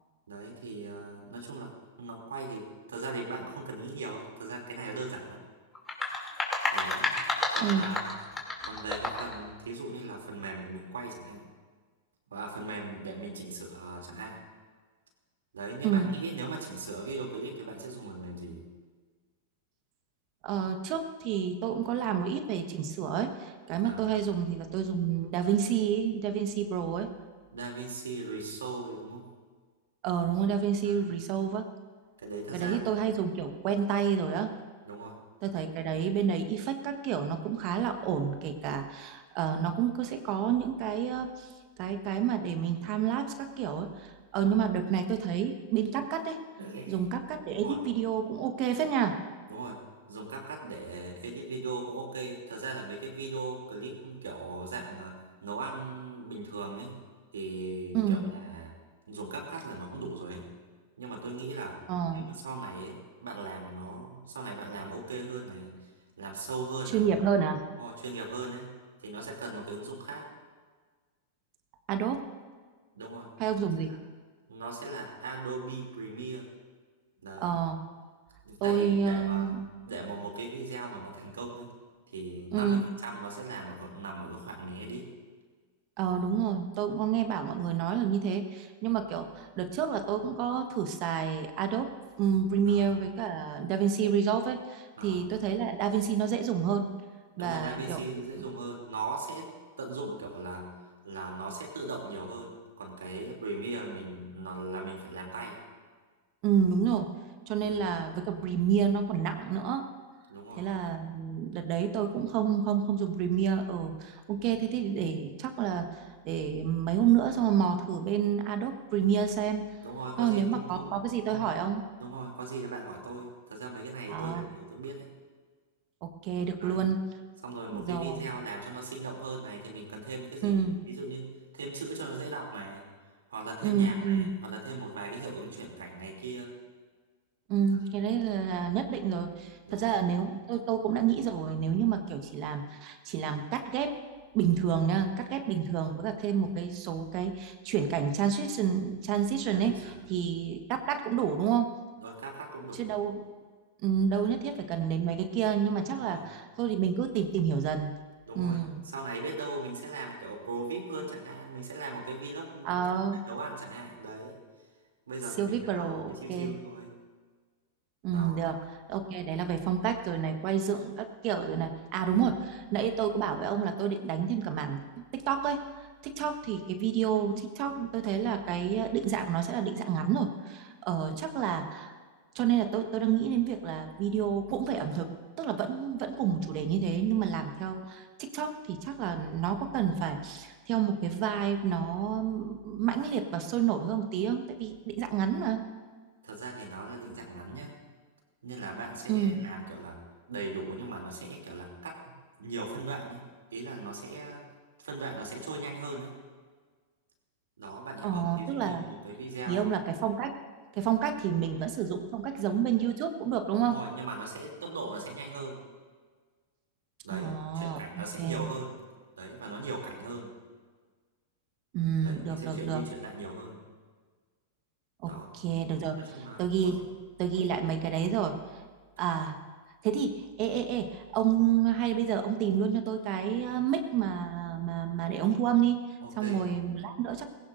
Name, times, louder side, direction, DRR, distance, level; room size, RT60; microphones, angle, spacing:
voice 1, 0.3-1.7 2.0-5.4 6.7-7.1 7.5-8.1 8.6-11.5 12.3-14.4 15.5-18.7 23.8-24.1 27.5-29.3 30.8-31.1 32.2-33.2 34.9-35.2 44.4-44.6 46.6-47.0 47.5-47.8 49.5-49.8 50.1-57.0 57.3-58.8 59.1-60.4 61.0-61.8 62.1-65.9 66.2-67.2 67.8-68.7 69.0-70.3 72.9-73.3 73.8-73.9 74.5-76.4 77.2-77.6 78.4-79.5 79.8-81.7 82.1-85.1 92.6-92.9 95.0-95.3 97.3-99.5 99.8-100.7 101.0-105.6 107.6-107.9 110.3-110.7 119.8-120.9 121.3-121.5 122.0-125.1 126.6-126.9 127.4-132.8 133.3-136.5 137.7-137.8 139.6-140.0 144.7-144.9 149.5-150.0 152.0-153.0 154.1-154.3 155.9-156.2 158.3-162.7 163.2-164.4 165.1-166.9 168.1-168.4 196.2-197.7 198.4-200.0 200.3-203.2 203.5-204.4 204.8-206.1 207.6-209.6 213.6-215.6 217.0-218.8 219.2-220.3 222.0-223.6 225.0-225.3 226.0-226.8 236.0-236.4, right 3 dB, 75° right, 1 dB, 3.0 m, -39 dB
sound 1, 5.7-9.4, left 2 dB, 15° left, 2.8 m, -31 dB
voice 2, 20.4-27.1 30.0-31.6 32.5-34.5 35.4-41.5 41.8-46.4 46.9-49.1 57.9-58.3 61.9-62.2 66.9-67.6 71.9-72.2 73.4-73.9 77.4-77.8 78.6-79.6 82.5-82.8 86.0-91.9 92.2-96.9 97.4-98.0 98.4-98.5 106.4-107.1 107.5-109.8 110.6-119.7 120.2-121.8 124.1-124.5 126.0-127.0 127.7-128.4 130.4-130.7 133.6-134.3 137.5-143.9 144.3-151.7 152.8-153.2 153.8-157.9 158.3-158.8 162.6-163.2 165.4-166.5 168.0-168.6 168.9-174.8 175.1-181.9 182.3-185.1 185.4-195.6 199.1-199.4 208.0-208.8 209.5-210.3 210.8-213.8 217.1-218.5 221.7-222.8 225.0-226.0 226.4-226.8 227.2-228.6 229.0-229.4 229.8-235.8 236.2-237.2, right 8 dB, 45° right, 7 dB, 1.4 m, -29 dB
20.0 x 17.0 x 2.7 m, 1.5 s
figure-of-eight pair, 95°, 0 cm